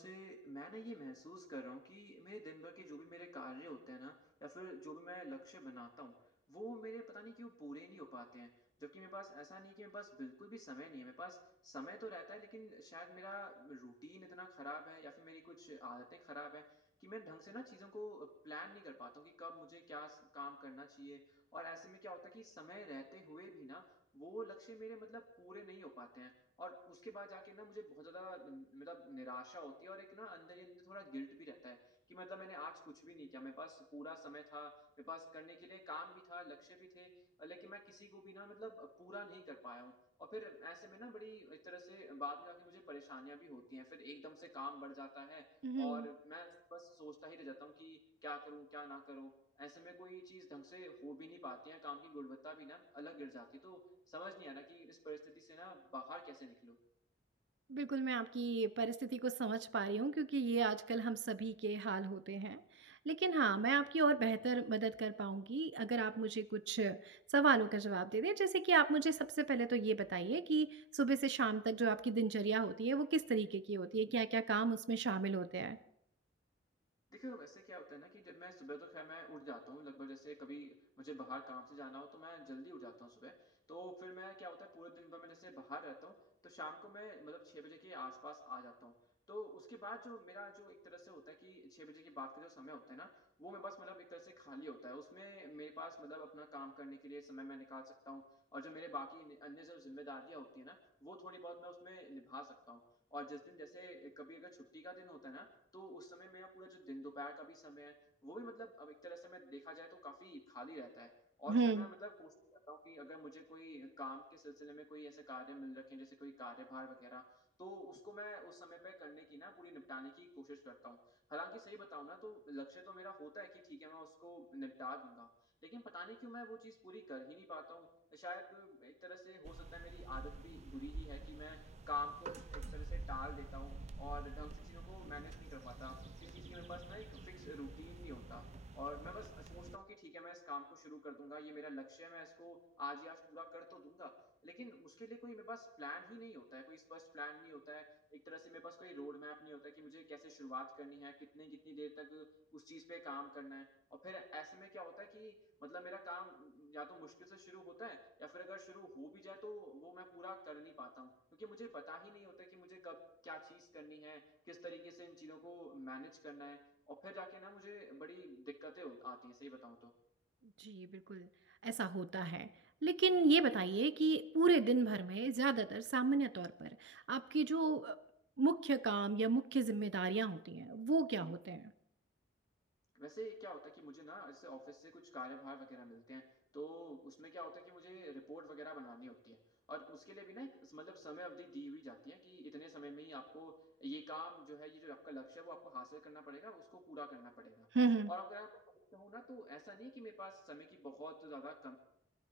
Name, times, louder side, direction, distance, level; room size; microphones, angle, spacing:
voice 1, 0.0-4.1 4.4-6.1 6.5-8.5 8.8-11.4 11.6-16.6 17.0-23.8 24.1-26.3 26.6-31.8 32.1-34.7 35.0-37.1 37.4-39.9 40.2-45.4 45.8-53.8 54.1-56.8 74.0-74.1 77.1-86.1 86.4-88.9 89.3-98.2 98.5-100.8 101.0-102.8 103.1-105.5 105.7-107.9 108.2-111.1 111.4-117.2 117.6-121.0 121.3-125.3 125.6-131.6 131.9-138.4 138.7-144.1 144.4-147.8 148.1-152.3 152.5-153.7 154.0-155.3 155.6-161.1 161.4-163.0 163.2-166.6 166.9-169.9 181.2-181.3 182.9-186.2 186.5-189.4 189.7-193.5 193.8-197.7 198.1-201.8, equal, 20° left, 2.7 m, -50 dB
voice 2, 45.6-46.0 57.7-62.6 63.1-70.7 70.9-75.8 111.5-111.9 170.6-171.3 171.6-172.5 172.8-178.0 178.4-181.6 197.7-198.1, right 4 dB, 80° right, 0.7 m, -34 dB
sound 1, 129.4-139.8, right 2 dB, 40° right, 0.5 m, -49 dB
23.0 x 12.5 x 4.6 m
head